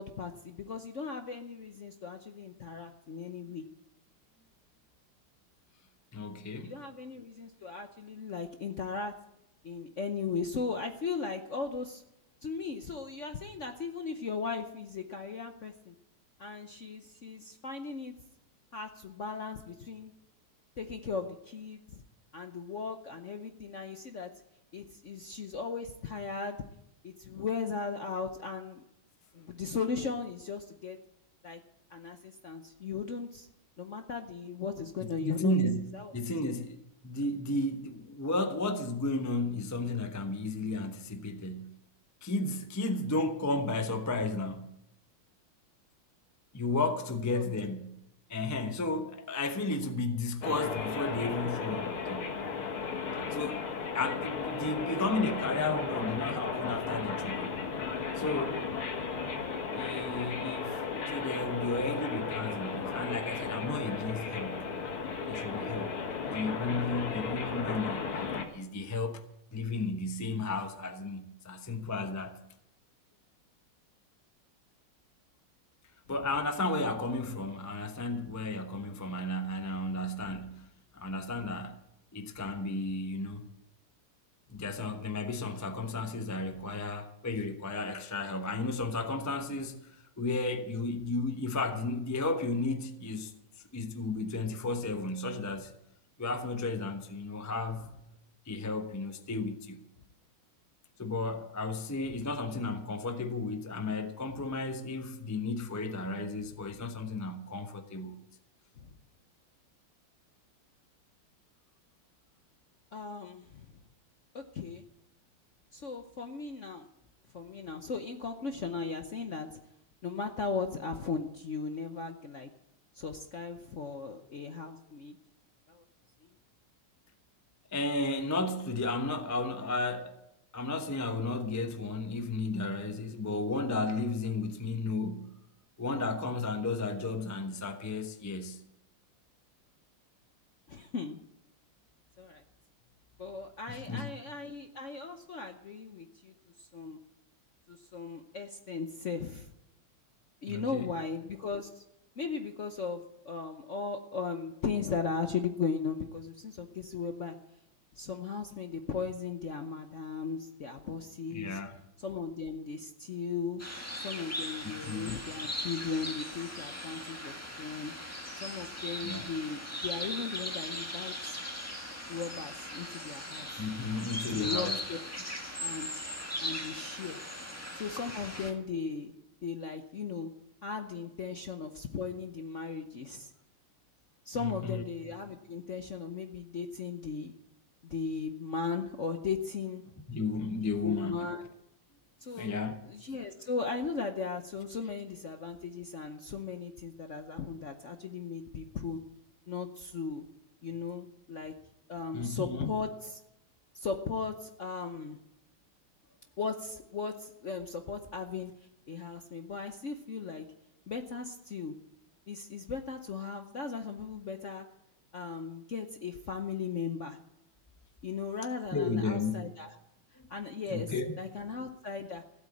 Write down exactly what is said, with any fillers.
party because you don't have any reasons to actually interact in any way. You Okay. don't have any reasons to actually like interact in any way. So I feel like all those, to me, so you are saying that even if your wife is a career person and she's she's finding it hard to balance between taking care of the kids and the work and everything, and you see that it's is she's always tired, it wears her out, and the solution is just to get like an assistant, you wouldn't, no matter the what is going on, The you will thing not is, listen. Is that the what you're thing is, saying? the, the the what what is going on is something that can be easily anticipated. Kids kids don't come by surprise now. You work to get Okay. them. Ehen. So I feel it will be discussed before they even show up at all. So and the becoming a career woman did not happen after the children. So eh, if so there will be already be plans in place. And like I said, I'm not against help. There should be help. The only the only man that will have is the help living in the same house as me. It's as simple as that. But I understand where you're coming from. I understand where you're coming from, and I, and I understand. I understand that it can be, you know, there's some, there might be some circumstances that require where you require extra help, and you know some circumstances where you you in fact the, the help you need is is to be twenty four seven, such that you have no choice than to you know have the help you know stay with you. So, but I would say it's not something I'm comfortable with. I might compromise if the need for it arises, but it's not something I'm comfortable with. Um, okay. So for me now, for me now, so in conclusion now, you're saying that no matter what happened, you never like subscribe for a housemaid. Is that what you're saying? And not to the I'm not I'm not, I, I'm not saying I will not get one if need arises, but one that lives in with me, no. One that comes and does her jobs and disappears, yes. It's all right. But I, I, I, I also agree with you to some, to some extent, safe. You know Okay. why? Because maybe because of um all um things that are actually going on. Because we've seen some cases whereby some housemaid they poison their madams, their bosses. Yeah. Some of them they steal. Some of them they rape their children. They take advantage of them. Some of them they they are even the one that invite robbers into their house Mm-hmm. Into to the rob house. them and and they share. So some of them they they like you know have the intention of spoiling the marriages. Some of them they Mm-hmm. have the intention of maybe dating the the man or dating The, wo- the the woman. woman. So Yeah. yes, so I know that there are so so many disadvantages and so many things that has happened that actually made people not to, you know, like um Mm-hmm. support support um what what um support having a housemate. But I still feel like better still, it's, it's better to have, that's why some people better um get a family member, you know, rather than Stay an with them. outsider. And yes, Okay. like an outsider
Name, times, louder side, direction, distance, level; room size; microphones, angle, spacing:
voice 1, 0.0-3.6 6.6-9.1 9.6-12.0 12.4-15.9 16.4-18.1 18.7-20.1 20.8-22.0 22.3-24.3 24.7-26.6 27.0-28.8 29.3-31.0 31.4-31.6 31.9-33.5 33.8-35.6 35.9-36.1 36.4-36.6 47.3-47.4 108.8-108.9 112.9-113.7 114.3-114.8 115.7-116.9 117.3-119.6 120.0-122.5 122.9-125.2 125.7-125.8 140.7-141.2 142.2-142.4 143.2-147.0 147.7-149.5 150.4-151.8 152.2-157.4 157.9-161.6 162.0-163.6 164.0-167.9 168.3-171.4 172.1-173.7 174.3-175.0 175.6-176.0 176.4-177.2 177.7-179.1 179.4-180.3 180.6-183.3 184.3-187.3 187.8-189.8 190.6-191.4 192.2-192.6 192.9-199.0 199.5-200.2 200.6-201.5 201.9-203.2 203.7-205.2 206.4-208.5 208.9-210.5 210.9-211.7 212.3-214.6 215.1-217.2 218.0-219.7 220.3-220.9 221.2-222.2, left 5 dB, 55° left, 0.8 m, -37 dB
voice 2, 6.1-6.8 24.8-24.9 35.0-41.8 42.2-44.7 46.5-48.0 48.3-52.4 53.3-53.7 53.9-57.6 58.2-58.6 59.7-64.7 65.3-68.0 68.5-69.2 69.5-72.4 76.1-80.7 80.9-81.8 82.1-83.4 84.5-93.3 93.7-95.7 96.2-97.9 98.5-99.8 101.0-108.2 127.7-130.1 130.5-135.4 135.8-138.6 143.7-144.1 150.5-150.9 161.3-161.7 164.8-165.2 169.0-169.3 173.5-175.0 184.3-184.8 190.1-191.3 192.4-192.8 202.1-202.7 218.7-219.5 220.7-221.1, left 3 dB, 25° left, 0.4 m, -33 dB
sound 1, 50.4-68.4, left 5 dB, 80° left, 2.4 m, -35 dB
sound 2, 163.6-178.5, left 1 dB, 10° left, 1.5 m, -39 dB
16.0 x 8.4 x 8.5 m
omnidirectional pair, 2.3 m